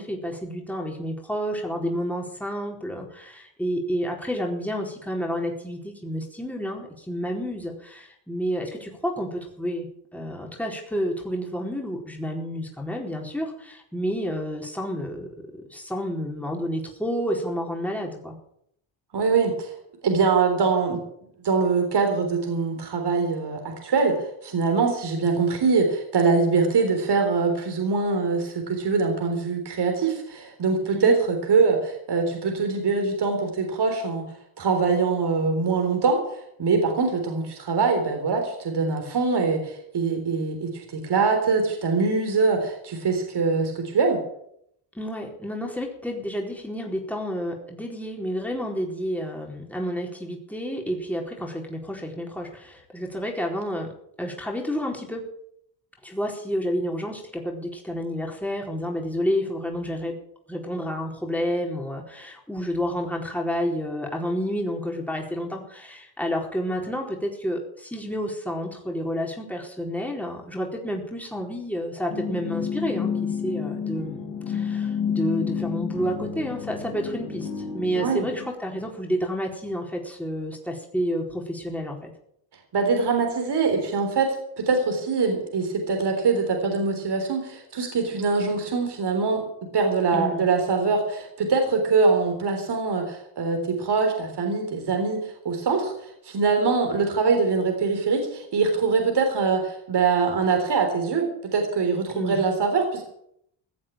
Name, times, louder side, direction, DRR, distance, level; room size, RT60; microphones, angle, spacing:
voice 1, 0.0-9.9 10.1-18.4 30.9-31.2 44.9-53.9 54.2-55.2 56.0-60.2 60.5-73.1 73.4-82.1 90.1-90.4 102.1-102.5, equal, 5° left, 0 dB, 4.3 m, -30 dB
voice 2, 19.1-19.7 20.0-21.0 21.4-34.2 34.6-36.2 36.6-44.2 77.9-78.3 82.7-89.4 89.7-95.9 96.2-101.3 101.5-103.1, right 4 dB, 55° right, 4 dB, 3.8 m, -23 dB
sound 1, 72.1-78.5, left 7 dB, 65° left, 4.4 m, -30 dB
17.0 x 7.6 x 8.8 m, 0.72 s
cardioid pair, 80°, 49 cm